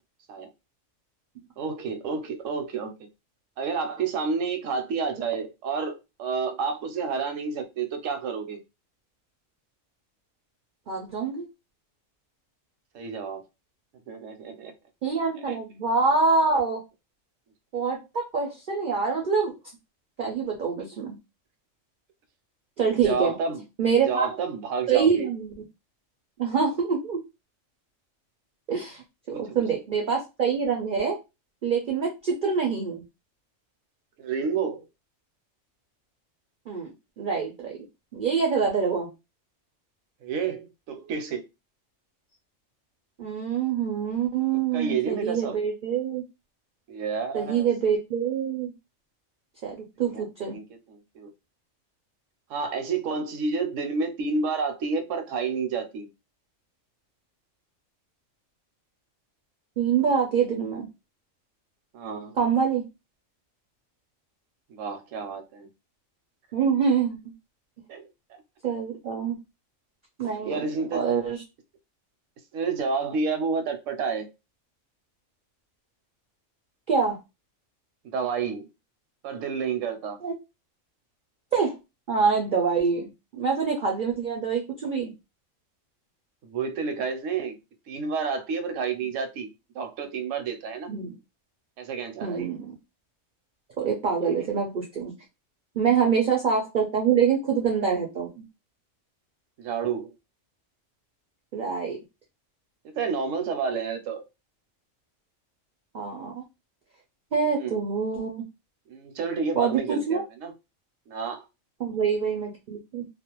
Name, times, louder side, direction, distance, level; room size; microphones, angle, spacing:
voice 1, 1.6-2.9 3.6-8.6 12.9-13.4 14.1-14.7 15.5-15.6 23.0-23.6 24.1-25.3 29.3-29.6 34.2-34.9 40.2-41.4 44.7-45.6 46.9-47.7 50.1-51.3 52.5-56.1 61.9-62.3 64.7-65.7 67.9-68.1 70.4-71.1 72.5-74.3 78.0-78.7 79.2-80.2 86.4-87.6 87.9-90.9 91.8-92.5 94.2-94.4 99.6-100.1 102.8-104.2 107.5-107.8 108.9-110.5 111.1-111.4, right 5 dB, 80° right, 0.9 m, -30 dB
voice 2, 10.9-11.5 15.0-16.8 17.7-19.5 20.2-21.2 22.8-23.3 23.8-24.3 24.9-25.5 26.4-27.2 28.7-31.2 31.6-33.0 36.7-36.9 37.2-37.8 38.1-39.1 43.2-46.2 47.3-48.7 49.6-50.6 59.8-60.9 62.4-62.8 66.5-67.2 68.6-69.4 70.2-70.6 70.9-71.4 76.9-77.2 80.2-80.3 81.5-81.7 82.1-85.1 90.9-91.2 92.2-92.7 93.8-95.1 95.8-98.4 101.5-102.0 105.9-106.4 107.3-108.4 109.6-110.2 111.8-113.1, right 6 dB, 60° right, 0.5 m, -25 dB
2.4 x 2.1 x 2.9 m
omnidirectional pair, 1.3 m